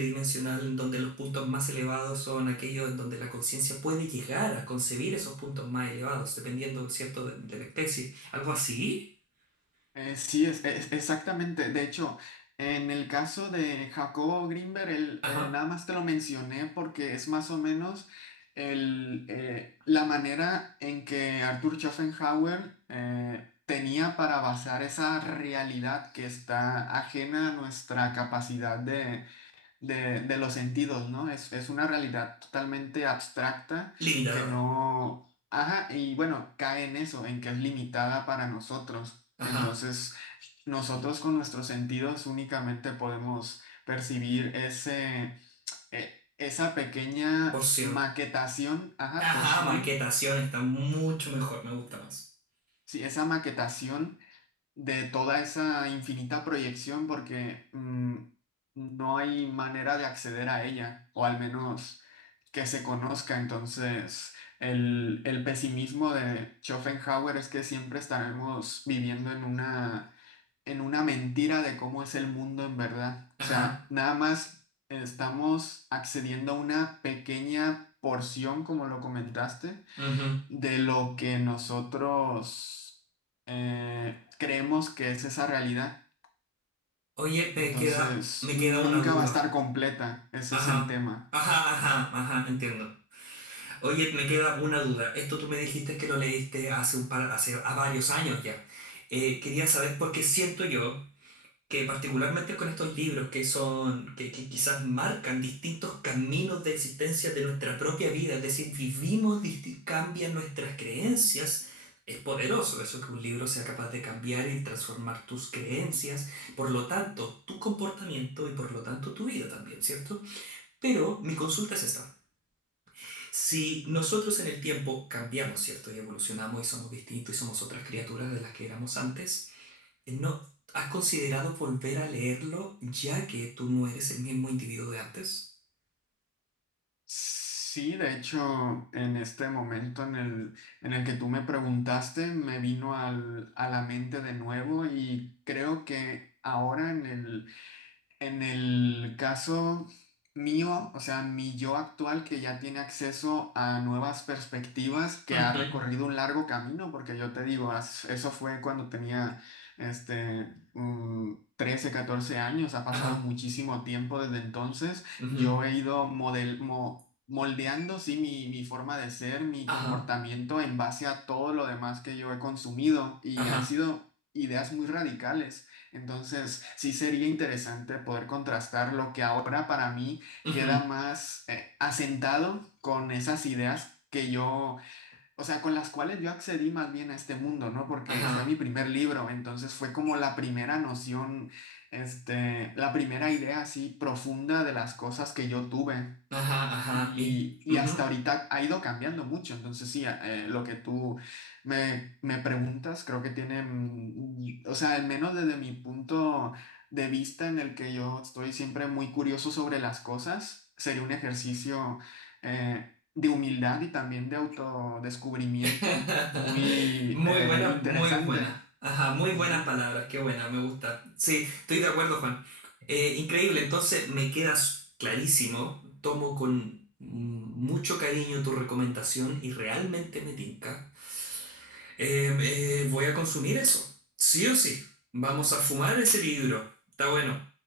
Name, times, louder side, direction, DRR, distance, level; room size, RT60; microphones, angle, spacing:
voice 1, 0.0-9.1 15.2-15.5 34.0-34.6 39.4-39.7 47.5-48.0 49.2-52.2 73.4-73.8 80.0-80.5 87.2-88.1 88.4-89.4 90.5-90.9 91.3-101.3 101.7-122.1 123.0-129.7 130.1-130.4 130.7-135.4 155.3-155.8 162.9-163.2 165.2-165.5 169.7-170.1 173.4-173.7 180.4-180.8 188.1-188.5 196.3-197.4 197.7-198.0 215.6-218.6 218.8-224.7 225.0-233.9 234.2-234.9 235.1-236.7 237.0-237.4, right 1 dB, 35° right, -1 dB, 0.7 m, -31 dB
voice 2, 9.9-29.5 29.8-35.2 35.5-39.1 39.4-40.4 40.7-45.4 45.7-46.1 46.4-49.9 52.9-54.4 54.8-58.3 58.8-70.4 70.7-74.5 74.9-80.2 80.5-82.9 83.5-86.0 87.6-91.2 137.1-147.9 148.2-150.0 150.4-167.0 167.3-174.0 174.3-183.9 184.1-196.2 196.9-212.9 213.2-216.0 216.3-218.5 219.3-219.6, left 5 dB, 80° left, 7 dB, 0.4 m, -32 dB
2.7 x 2.1 x 2.9 m, 0.34 s
head